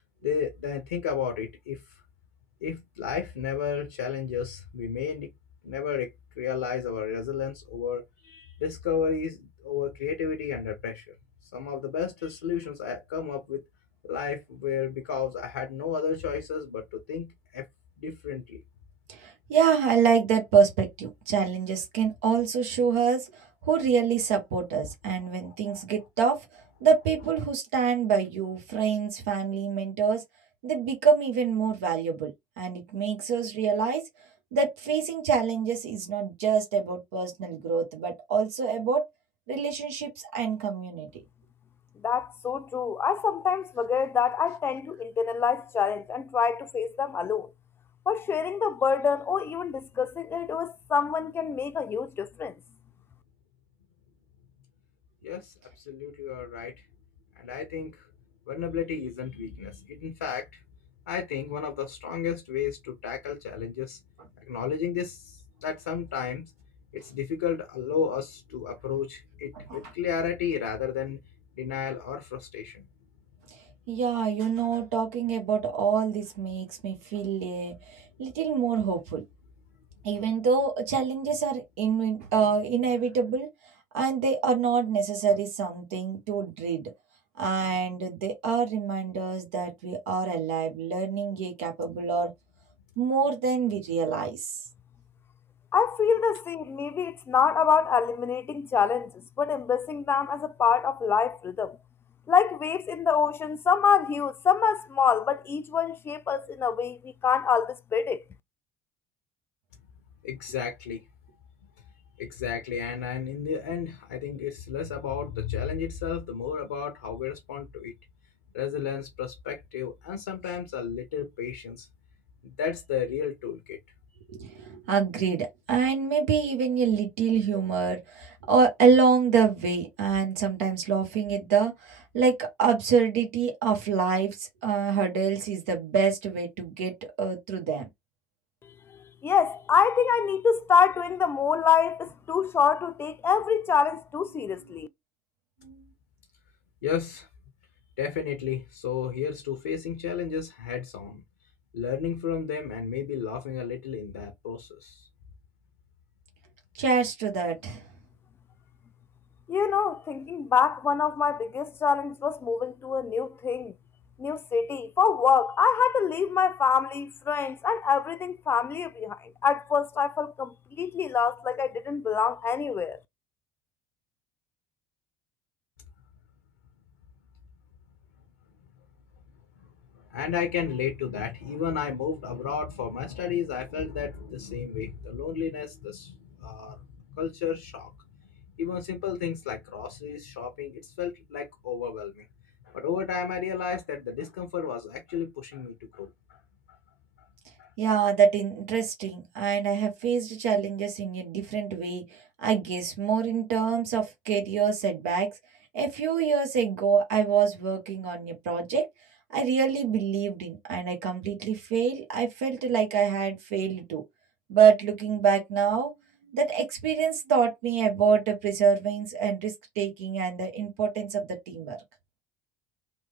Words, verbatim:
They, then think about it. If if life never challenges, we may ne- never re- realize our resilience over discoveries, over creativity under pressure. Some of the best solutions I have come up with life were because I had no other choices but to think F differently. Yeah, I like that perspective. Challenges can also show us who really support us, and when things get tough, the people who stand by you, friends, family, mentors, they become even more valuable. And it makes us realize that facing challenges is not just about personal growth but also about relationships and community. That's so true. I sometimes forget that I tend to internalize challenge and try to face them alone. But sharing the burden or even discussing it with someone can make a huge difference. Yes, absolutely, you are right. And I think vulnerability isn't weakness. It, in fact, I think one of the strongest ways to tackle challenges, acknowledging this that sometimes it's difficult, allow us to approach it with clarity rather than denial or frustration. Yeah, you know, talking about all this makes me feel a little more hopeful. Even though challenges are in, uh, inevitable and they are not necessarily something to dread, and they are reminders that we are alive, learning, yet capable, or more than we realize. I feel the same. Maybe it's not about eliminating challenges, but embracing them as a part of life rhythm. Like waves in the ocean, some are huge, some are small, but each one shapes us in a way we can't always predict. Exactly. Exactly, and and in the end, I think it's less about the challenge itself, the more about how we respond to it. Resilience, perspective, and sometimes a little patience. That's the real toolkit. Agreed. And maybe even a little humor or along the way, and sometimes laughing at the like absurdity of life's uh, hurdles is the best way to get uh, through them. Yes, I think I need to start doing the more life is too short to take every challenge too seriously. Yes, definitely. So here's to facing challenges heads on, learning from them, and maybe laughing a little in that process. Cheers to that. You know, thinking back, one of my biggest challenges was moving to a new thing, new city for work. I had to leave my family, friends, and everything familiar behind. At first, I felt completely lost, like I didn't belong anywhere. And I can relate to that. Even I moved abroad for my studies, I felt that the same way. The loneliness, the s- uh, culture shock, even simple things like groceries, shopping, it felt like overwhelming. But over time, I realized that the discomfort was actually pushing me to grow. Yeah, that interesting. And I have faced challenges in a different way, I guess, more in terms of career setbacks. A few years ago, I was working on a project I really believed in, and I completely failed. I felt like I had failed too. But looking back now, that experience taught me about the perseverance and risk taking and the importance of the teamwork.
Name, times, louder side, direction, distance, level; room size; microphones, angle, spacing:
voice 1, 0.2-1.8 2.6-5.3 5.6-6.1 6.4-11.1 11.4-13.6 14.0-17.6 18.0-18.6 25.7-25.8 55.2-56.7 57.4-58.1 58.5-60.6 61.1-64.0 64.4-66.5 66.9-71.2 71.6-72.9 110.2-111.0 112.2-117.9 118.5-121.9 122.4-123.8 146.8-147.3 148.0-151.2 151.7-155.1 179.6-179.7 179.9-187.9 188.6-192.2 192.7-196.4 197.6-197.7, left 7 dB, 85° left, 0.5 m, -32 dB
voice 2, 19.1-30.2 30.6-32.3 32.6-34.0 34.5-39.1 39.5-41.1 69.7-69.8 73.9-79.2 80.0-83.5 83.9-86.9 87.4-92.3 93.0-94.5 124.3-137.9 144.7-144.9 145.6-145.8 156.7-157.8 197.8-205.3 205.7-208.9 209.3-214.0 214.5-215.9 216.3-221.8, right 6 dB, 75° right, 0.8 m, -26 dB
voice 3, 42.0-47.5 48.1-52.5 95.7-99.1 99.4-101.8 102.3-108.2 139.2-144.9 159.5-163.7 164.2-173.0, left 7 dB, 30° left, 0.4 m, -26 dB
3.1 x 2.1 x 3.1 m
hypercardioid pair, 65°, 7 cm